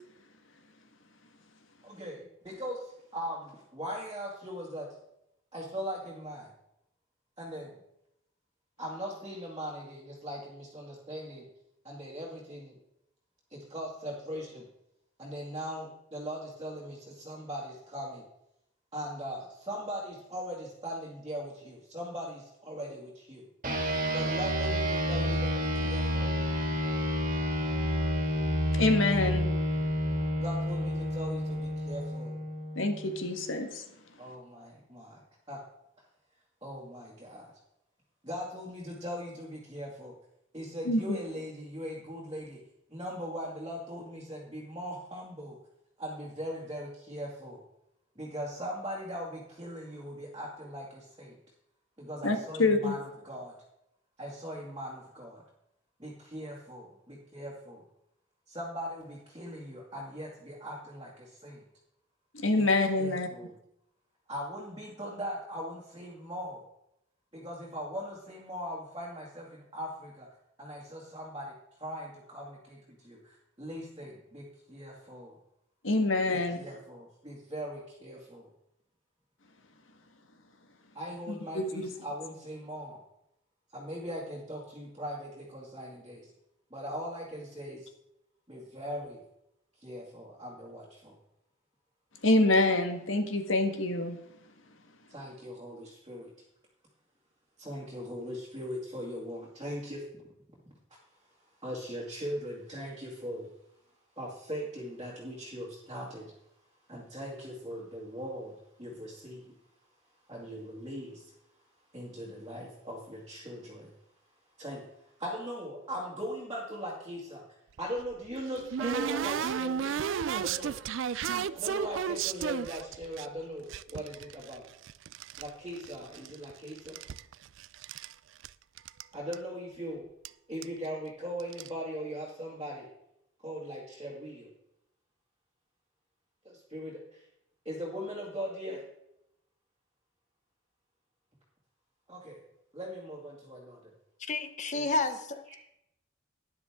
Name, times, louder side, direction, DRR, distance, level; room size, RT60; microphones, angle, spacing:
voice 1, 1.8-4.9 5.5-6.5 7.4-7.8 8.8-11.5 11.8-12.8 13.5-14.7 15.2-18.2 18.9-23.5 24.1-26.3 30.4-32.3 34.2-35.2 35.5-35.6 36.6-37.5 38.2-40.1 40.5-42.6 42.9-45.6 46.0-47.6 48.2-51.4 52.0-53.5 54.2-55.4 56.0-57.8 58.5-61.6 62.5-62.6 63.0-63.5 64.3-66.6 67.3-70.3 70.6-71.5 71.8-75.4 76.3-78.5 80.9-83.0 83.7-86.3 86.7-87.9 88.5-89.2 89.8-91.2 95.1-96.3 97.6-100.0 101.6-103.5 104.2-106.3 106.9-108.5 108.8-109.5 110.3-111.2 111.9-113.9 114.6-114.9 115.2-117.4 117.8-120.8 121.5-124.6 125.4-127.0 129.1-130.1 130.5-132.9 133.4-134.5 136.4-137.2 137.6-138.8 142.1-142.4 142.7-143.9 144.7-144.8 145.5-145.6, equal, 20° right, -6 dB, 2.2 m, -40 dB
sound 1, 23.6-33.4, equal, 40° right, 2.2 m, -30 dB
voice 2, 28.8-29.5 32.7-33.8 40.8-41.2 52.2-52.9 62.3-63.3 75.8-76.6 81.3-81.9 92.2-94.2, left 2 dB, 80° left, 6 dB, 1.5 m, -26 dB
sound 2, 117.8-123.3 123.7-125.5 125.8-126.5 126.8-128.1 128.4-128.5 128.8-129.0 129.3-129.4 130.2-130.3 130.6-130.9 131.4-131.7, right 8 dB, 70° right, 0.4 m, -33 dB
voice 3, 144.2-145.6, left 2 dB, 35° left, 10 dB, 0.9 m, -31 dB
12.5 x 10.5 x 3.7 m, 0.79 s
head